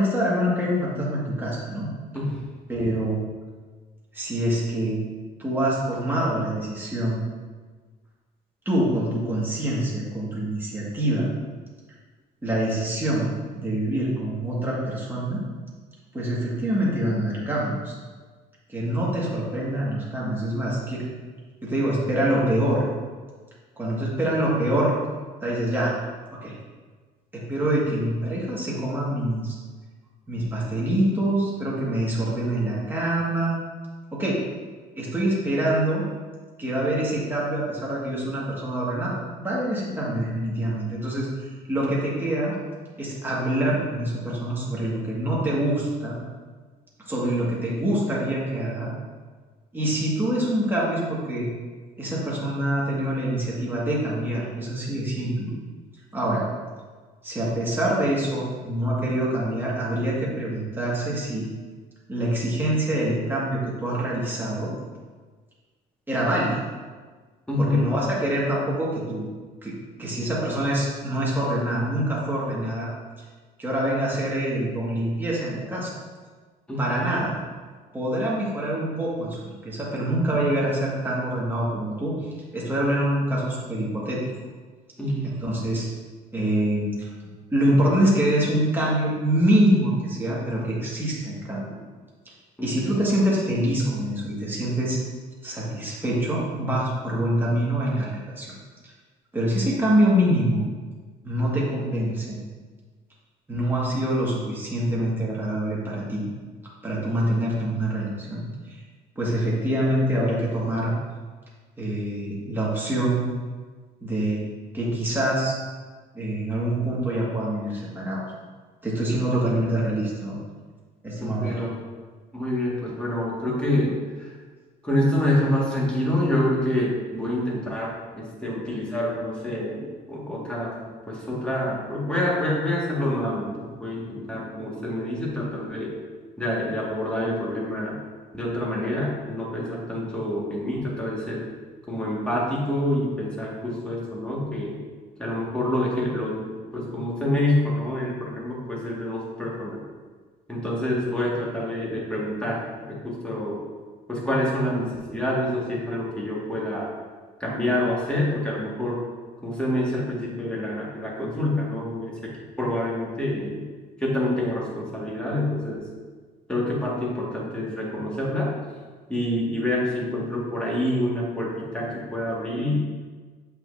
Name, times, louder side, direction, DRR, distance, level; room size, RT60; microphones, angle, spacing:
voice 1, 0.0-1.9 2.7-3.2 4.1-5.0 5.4-7.2 8.7-11.3 12.4-15.4 16.1-17.9 18.7-21.0 21.6-22.8 23.8-24.9 25.4-25.9 26.4-26.6 27.3-29.6 30.3-33.5 34.2-34.4 35.0-36.0 36.6-42.5 43.0-46.3 47.1-48.9 49.7-51.5 52.0-55.5 56.1-56.4 57.2-61.5 62.1-64.7 66.1-66.6 67.6-69.3 69.6-69.7 70.0-72.9 73.6-75.9 76.8-77.3 77.9-82.1 82.5-84.2 85.4-85.9 86.3-87.1 87.5-91.8 92.3-92.4 92.6-95.0 95.4-98.5 99.3-100.7 101.2-102.4 103.5-106.3 106.8-108.8 109.2-110.9 111.8-113.3 114.0-114.4 114.7-115.6 116.1-118.2 118.8-120.4 121.0-121.6, right 1 dB, 10° right, -6 dB, 1.9 m, -25 dB
voice 2, 67.5-67.9 76.7-77.3 85.0-85.4 92.6-93.0 121.2-121.7 122.3-124.3 124.8-130.8 131.1-135.9 136.4-138.0 138.3-141.4 141.9-144.8 145.2-149.8 150.5-152.6 152.9-153.6 154.1-156.9 157.4-159.0 159.4-162.3 162.6-163.6 164.0-165.8 166.5-168.5 169.1-172.8, left 1 dB, 5° left, -5 dB, 2.0 m, -27 dB
7.7 x 5.7 x 2.7 m, 1.4 s
cardioid pair, 110°, 17 cm